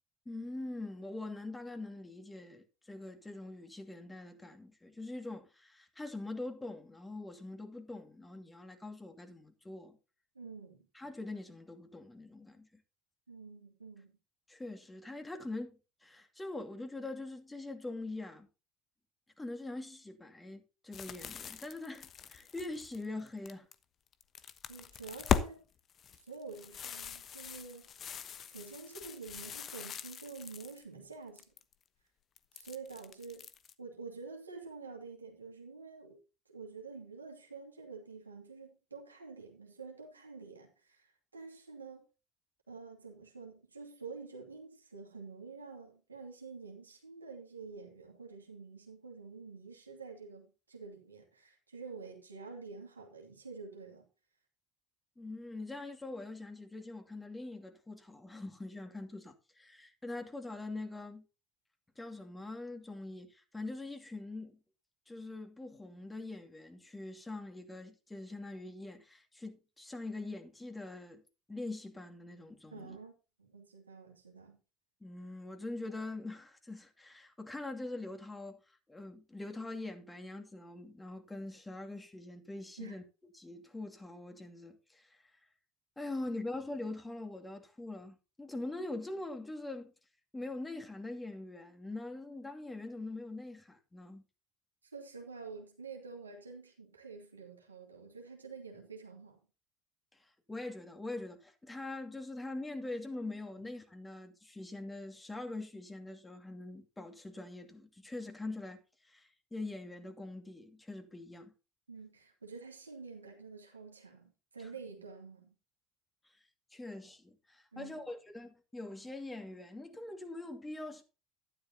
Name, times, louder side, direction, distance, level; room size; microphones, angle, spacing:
voice 1, 0.3-10.0 10.9-12.8 14.5-18.5 19.4-23.7 55.2-61.2 62.0-64.6 65.1-71.2 71.5-73.0 75.0-83.0 83.3-85.3 86.0-89.9 90.3-94.2 100.1-111.5 114.6-114.7 116.2-116.4 116.7-121.0, left 2 dB, 15° left, 2.5 m, -43 dB
voice 2, 10.3-10.9 13.3-14.2 24.7-25.6 26.2-28.0 28.4-31.5 32.5-33.5 33.8-36.2 36.5-42.0 42.7-54.0 72.7-74.6 82.8-83.0 94.8-99.4 111.9-115.5 117.7-118.0, right 4 dB, 85° right, 2.7 m, -48 dB
sound 1, 20.9-23.7 24.1-25.5 25.9-30.8 31.1-31.7 32.4-33.7, left 8 dB, 40° left, 1.1 m, -39 dB
13.0 x 11.5 x 2.8 m
figure-of-eight pair, 65°, 0 cm